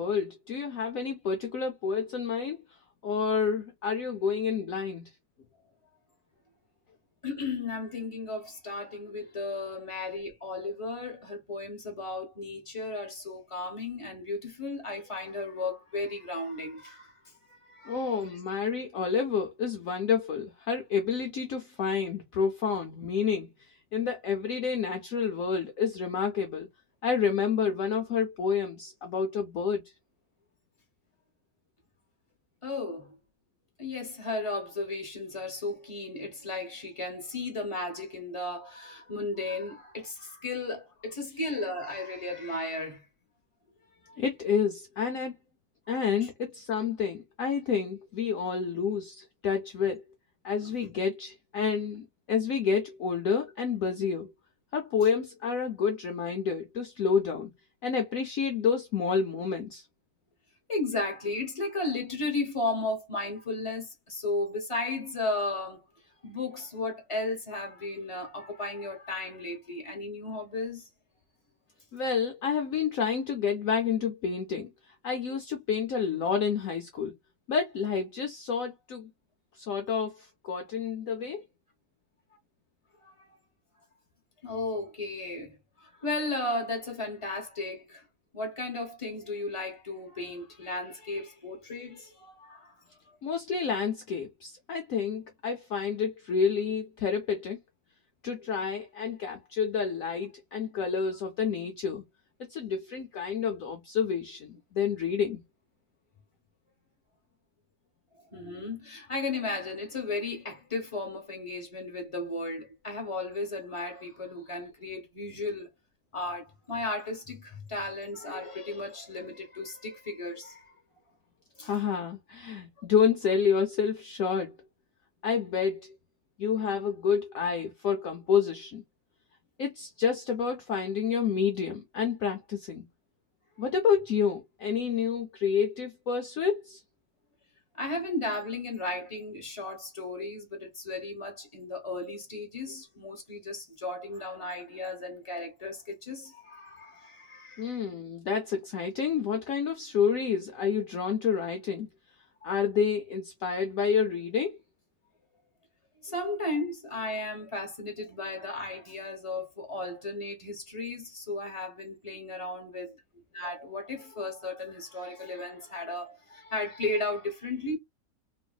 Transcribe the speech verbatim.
world. Do you have any particular poets in mind, or are you going in blind? I'm thinking of starting with uh, Mary Oliver. Her poems about nature are so calming and beautiful. I find her work very grounding. Oh, Mary Oliver is wonderful. Her ability to find profound meaning in the everyday natural world is remarkable. I remember one of her poems about a bird. Oh, yes, her observations are so keen. It's like she can see the magic in the mundane. It's skill. It's a skill uh, I really admire. It is, and it, and it's something I think we all lose touch with as we get and as we get older and busier. Her poems are a good reminder to slow down and appreciate those small moments. Exactly. It's like a literary form of mindfulness. So, besides uh, books, what else have been uh, occupying your time lately? Any new hobbies? Well, I have been trying to get back into painting. I used to paint a lot in high school, but life just sort to sort of got in the way. Okay. Well, uh, that's a fantastic. What kind of things do you like to paint? Landscapes, portraits? Mostly landscapes. I think I find it really therapeutic to try and capture the light and colors of the nature. It's a different kind of observation than reading. hmm I can imagine. It's a very active form of engagement with the world. I have always admired people who can create visual art. My artistic talents are pretty much limited to stick figures. Haha, don't sell yourself short. I bet you have a good eye for composition. It's just about finding your medium and practicing. What about you? Any new creative pursuits? I have been dabbling in writing short stories, but it's very much in the early stages, mostly just jotting down ideas and character sketches. Hmm, that's exciting. What kind of stories are you drawn to writing? Are they inspired by your reading? Sometimes I am fascinated by the ideas of alternate histories, so I have been playing around with that. What if uh, certain historical events had a had played out differently?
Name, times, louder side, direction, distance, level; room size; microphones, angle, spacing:
voice 1, 0.0-2.8 3.0-5.1 17.9-26.7 27.0-29.8 44.2-45.3 45.9-50.0 50.4-54.3 54.7-57.5 57.8-59.9 71.9-77.1 77.5-79.1 79.5-81.4 93.2-97.6 98.2-102.0 102.5-105.4 121.6-124.5 125.2-125.9 126.4-128.8 129.6-132.9 133.6-136.8 147.6-151.9 152.4-154.6, left 6 dB, 70° left, 0.8 m, -29 dB
voice 2, 7.2-17.2 17.5-18.3 32.6-33.2 33.8-43.0 44.1-44.2 45.9-46.0 46.2-46.3 60.7-65.8 66.2-70.9 83.0-83.4 84.4-88.0 88.3-92.7 93.1-93.2 98.4-98.6 108.3-115.7 116.1-120.7 121.6-121.7 126.6-126.7 137.7-147.8 152.4-152.5 156.0-163.0 163.3-167.8, left 2 dB, 35° left, 0.5 m, -35 dB
3.2 x 2.5 x 2.3 m
omnidirectional pair, 2.0 m